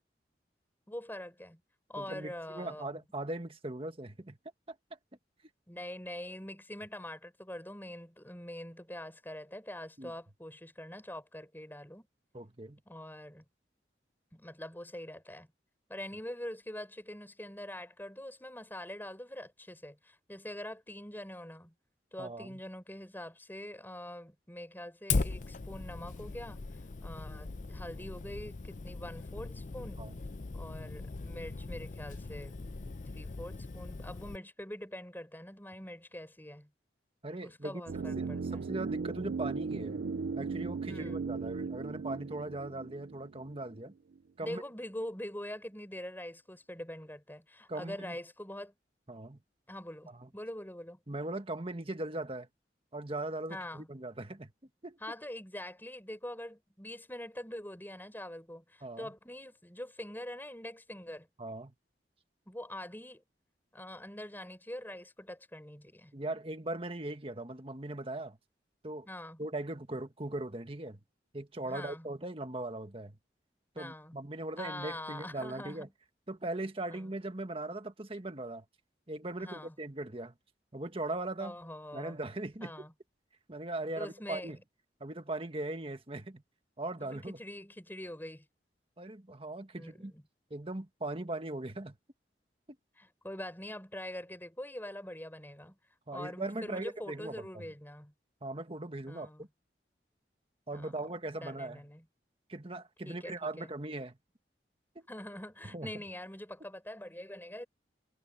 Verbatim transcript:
वो फर्क है। मतलब और मिक्सी में अ, आधा आधा ही मिक्स करूंगा उसे। नहीं नहीं, मिक्सी में टमाटर तो कर दो, मेन मेन तो प्याज का रहता है। प्याज तो ठीक आप है। कोशिश करना चॉप करके ही डालो। ओके। और मतलब वो सही रहता है। पर एनीवे फिर उसके बाद चिकन उसके अंदर ऐड कर दो, उसमें मसाले डाल दो फिर अच्छे से। जैसे अगर आप तीन जने हो ना, तो आप तीन हाँ। जनों के हिसाब से आ, मेरे ख्याल से एक स्पून नमक हो गया। आ, हल्दी हो गई कितनी, वन फोर्थ स्पून। हाँ। और मिर्च मेरे ख्याल से थ्री फोर्थ स्पून। अब वो मिर्च पे भी डिपेंड करता है ना तुम्हारी मिर्च कैसी है, अरे उसका लेकिन बहुत सबसे फर्क पड़ता है। सबसे ज्यादा दिक्कत मुझे पानी की है। एक्चुअली वो खिचड़ी बन हम्म। जाता है अगर मैंने पानी थोड़ा ज्यादा डाल दिया थोड़ा कम डाल दिया। कम में। देखो भिगो भिगोया कितनी देर है राइस को, उस पर डिपेंड करता है। कम अगर में। राइस को बहुत, हाँ। हाँ बोलो हाँ। बोलो बोलो बोलो। मैं बोला कम में नीचे जल जाता है और ज्यादा डालो तो खिचड़ी हाँ बन जाता है। हाँ, तो एग्जैक्टली exactly, देखो अगर बीस मिनट तक भिगो दिया ना चावल को, तो हाँ। अपनी जो फिंगर है ना, इंडेक्स फिंगर, हाँ। वो आधी अ, अंदर जानी चाहिए और राइस को टच करनी चाहिए। यार एक बार मैंने यही किया था मतलब मम्मी ने बताया। तो हाँ दो टाइप के कुकर कुकर होते हैं ठीक है। एक चौड़ा टाइप का हाँ होता है एक लंबा वाला होता है। तो हाँ मम्मी ने बोला था इंडेक्स फिंगर डालना ठीक है। हाँ तो पहले स्टार्टिंग हाँ। में जब मैं बना रहा था तब तो सही बन रहा था। एक बार मैंने कुकर हाँ चेंज कर दिया। अब वो चौड़ा वाला था। ओहो। मैंने डाल ही नहीं। हाँ मैंने कहा अरे यार तो अभी तो पानी उसमें अभी तो पानी गया ही नहीं है इसमें। और तो फिर डालो। खिचड़ी खिचड़ी हो गई। अरे हाँ खिचड़ी हम्म। एकदम पानी पानी हो गया। कोई बात नहीं, अब ट्राई करके देखो, ये वाला बढ़िया बनेगा। हाँ इस और बार मैं फिर ट्राई मुझे करके फोटो देखूंगा जरूर पक्का। भेजना। हाँ मैं फोटो भेजूंगा आपको। हाँ और बताऊंगा हाँ, कैसा डन बना है है। डन है। कितना कितनी ठीक है मेरे हाथ ठीक में है। कमी है। नहीं नहीं यार, मुझे पक्का पता है बढ़िया ही बनेगा।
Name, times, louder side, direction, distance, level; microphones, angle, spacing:
voice 1, 0.9-1.6 1.9-3.0 5.7-12.1 12.9-13.4 14.3-15.5 15.9-21.7 22.1-26.6 27.0-30.1 30.5-32.6 33.1-36.7 37.4-38.7 40.9-41.3 44.4-48.7 49.7-51.0 53.5-53.9 55.0-61.3 62.5-63.2 63.7-66.1 69.1-69.4 71.6-72.1 73.7-74.2 74.6-75.9 76.9-77.1 79.4-79.7 81.4-82.2 82.6-82.9 84.0-84.5 87.0-88.4 89.8-90.2 92.9-95.8 96.1-98.1 99.1-99.5 100.7-101.1 101.3-102.0 103.0-103.7 105.1-107.7, left 1 dB, 10° left, 6.8 m, -44 dB
voice 2, 2.0-4.4 4.7-4.8 10.0-10.1 12.3-12.8 22.2-22.6 30.0-30.2 37.2-40.0 40.3-43.9 44.4-44.6 47.7-48.1 49.1-49.4 50.1-50.3 51.1-52.5 52.9-54.5 54.8-55.0 58.8-59.1 61.4-61.7 66.1-68.4 68.8-69.1 69.4-71.0 71.3-73.2 73.7-75.9 76.3-78.6 79.1-80.3 80.7-81.5 81.9-82.8 83.5-84.6 85.0-86.4 86.8-87.4 89.0-90.1 90.5-92.0 96.1-97.7 98.4-99.5 100.7-101.8 102.5-104.2 104.9-105.1 105.7-105.9, right 2 dB, 30° right, 1.6 m, -39 dB
Fire, 25.1-34.4, left 4 dB, 45° left, 0.5 m, -39 dB
sound 1, 37.9-43.9 44.1-44.2, right 4 dB, 75° right, 0.5 m, -37 dB
head